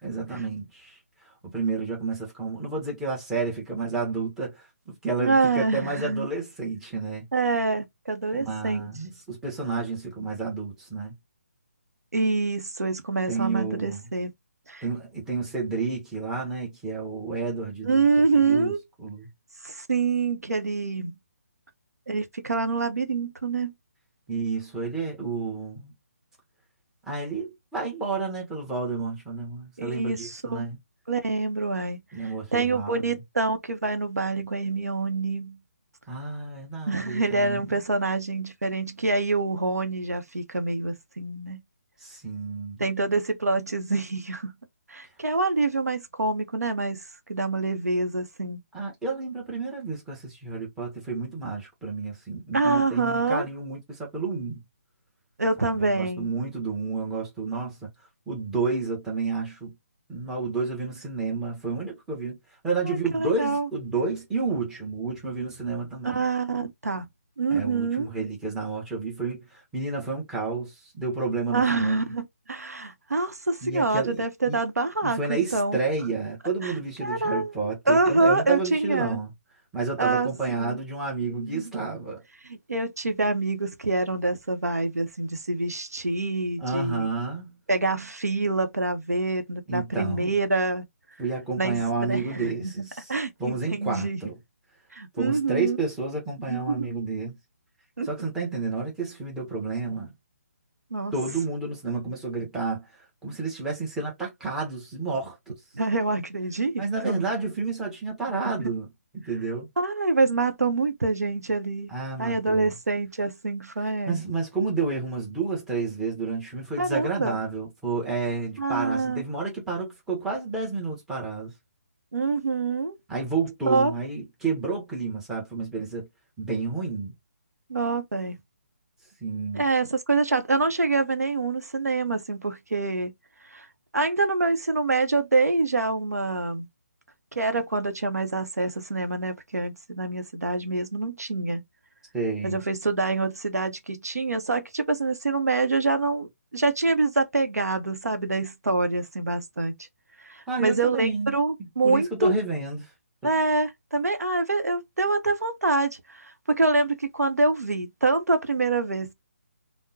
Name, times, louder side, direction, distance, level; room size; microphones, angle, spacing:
voice 1, 0.0-7.3 8.3-11.1 13.3-14.0 14.8-18.1 18.4-18.7 19.0-19.3 24.3-25.9 27.1-30.8 32.1-33.2 36.1-37.8 42.0-42.8 48.7-54.6 55.6-57.9 58.3-59.7 60.1-62.4 62.6-66.2 67.5-72.0 73.6-74.6 75.0-79.3 79.7-82.2 86.6-87.6 89.7-90.3 91.2-93.1 93.4-94.4 95.1-97.4 98.0-100.1 101.1-105.6 106.8-108.9 109.1-109.7 111.9-112.7 114.1-121.5 123.1-126.1 126.4-127.1 129.2-129.6 142.1-142.6 150.5-151.3 151.6-152.9 153.2-153.3, right 4 dB, 5° right, 0.8 m, -30 dB
voice 2, 5.2-6.3 7.3-8.9 12.1-14.3 14.7-14.8 17.8-18.8 19.6-21.1 22.1-23.7 29.8-30.7 31.1-32.0 32.5-35.6 36.9-41.6 42.8-44.5 44.9-47.0 47.3-48.6 52.5-53.5 55.4-56.3 62.9-63.7 66.0-67.1 67.4-68.1 71.5-75.8 76.6-76.7 77.0-77.5 77.9-79.2 80.0-80.8 81.4-81.7 82.5-87.1 87.7-90.8 91.6-94.2 94.9-95.8 96.5-96.9 98.0-98.1 100.9-101.1 105.7-107.2 108.3-108.7 109.8-111.9 112.2-114.2 116.8-117.4 118.6-119.2 122.1-123.0 123.7-123.9 127.7-128.3 129.5-133.1 133.5-133.7 133.9-136.7 137.3-141.6 142.4-149.7 150.2-152.3 153.2-159.1, right 3 dB, 90° right, 0.6 m, -26 dB
3.5 x 2.0 x 2.6 m
figure-of-eight pair, 150°, 8 cm